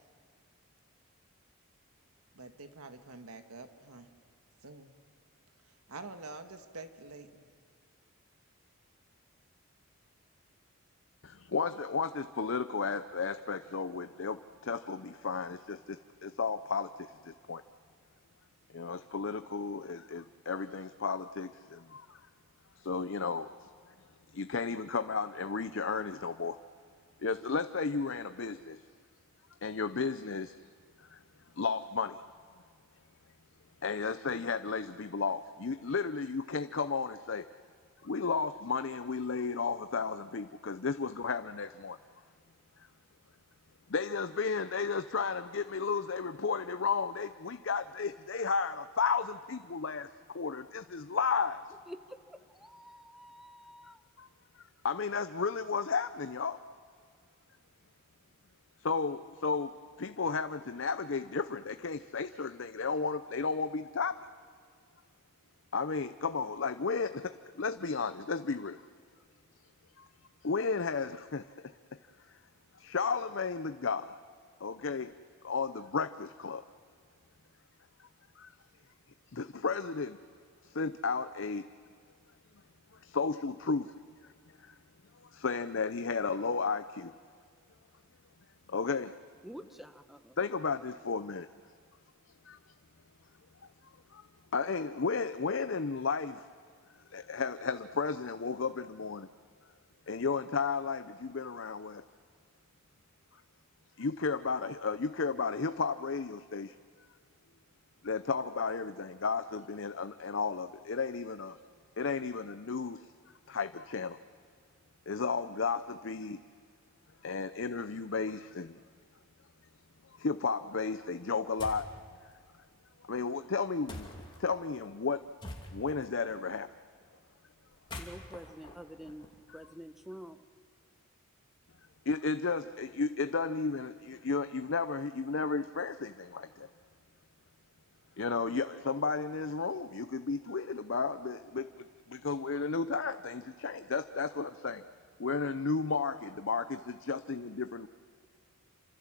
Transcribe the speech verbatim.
But they probably come back up, huh? Soon. I don't know. I'm just speculating. Once the, once this political aspect is over with, they'll, Tesla will be fine. It's just it's, it's all politics at this point. You know, it's political. It, it, everything's politics, and so you know, you can't even come out and read your earnings no more. Yes, let's say you ran a business, and your business lost money, and let's say you had to lay some people off. You literally you can't come on and say, we lost money and we laid off a thousand people because this was gonna happen the next morning. They just been, they just trying to get me loose. They reported it wrong. They we got they they hired a thousand people last quarter. This is lies. I mean, that's really what's happening, y'all. So so people having to navigate different. They can't say certain things. They don't want to. They don't want to be the topic. I mean, come on. Like when? Let's be honest. Let's be real. When has Charlemagne the God, okay, on the Breakfast Club, the president sent out a social truth saying that he had a low I Q. Okay? Good job. Think about this for a minute. I mean, when, when in life has, has a president woke up in the morning in your entire life that you've been around with, you care about a uh, you care about a hip hop radio station that talk about everything, gossip and, and all of it. It ain't even a it ain't even a news type of channel. It's all gossipy and interview based and hip hop based. They joke a lot. I mean, tell me, tell me, in what when has that ever happened? No president other than President Trump. It, it just it, you, it doesn't even you, you you've never you've never experienced anything like that. You know, you, somebody in this room you could be tweeted about, but, but, but because we're in a new time, things have changed. That's that's what I'm saying. We're in a new market. The market's adjusting to different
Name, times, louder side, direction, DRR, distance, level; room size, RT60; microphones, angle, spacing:
voice 1, 2.3-4.1 4.6-4.9 5.7-7.5, right 3 dB, 85° right, 8 dB, 1.7 m, -47 dB
voice 2, 11.2-17.6 18.7-22.2 22.8-23.7 24.3-26.6 27.2-28.8 29.6-30.6 31.0-31.2 31.6-32.2 33.8-37.5 38.0-42.0 43.9-51.6 53.9-54.3 54.6-56.6 58.8-59.7 60.0-64.2 65.7-68.8 70.0-70.1 70.4-71.7 72.2-72.3 72.8-74.2 74.6-75.1 75.4-76.6 78.4-78.5 79.3-80.2 80.6-81.7 83.0-83.9 84.2-84.3 84.6-84.7 85.2-87.1 88.7-89.1 90.4-91.5 92.5-92.6 93.8-94.3 94.5-96.5 97.1-99.3 100.1-102.0 104.0-106.7 108.0-111.6 112.0-113.1 113.5-114.2 115.1-116.4 117.2-118.8 120.2-121.9 123.0-124.1 124.4-125.2 125.7-126.7 132.1-136.7 138.2-144.8 145.2-147.9, left 4 dB, 55° left, 11 dB, 0.6 m, -33 dB
voice 3, 51.9-54.0 89.4-90.4 128.0-130.4, equal, ahead, 10 dB, 1.0 m, -48 dB
sound 1, 121.6-122.0 123.9-124.4 125.4-126.0 127.7-129.7, left 1 dB, 20° left, 2.7 m, -45 dB
28.5 x 26.0 x 7.5 m, 2.2 s
head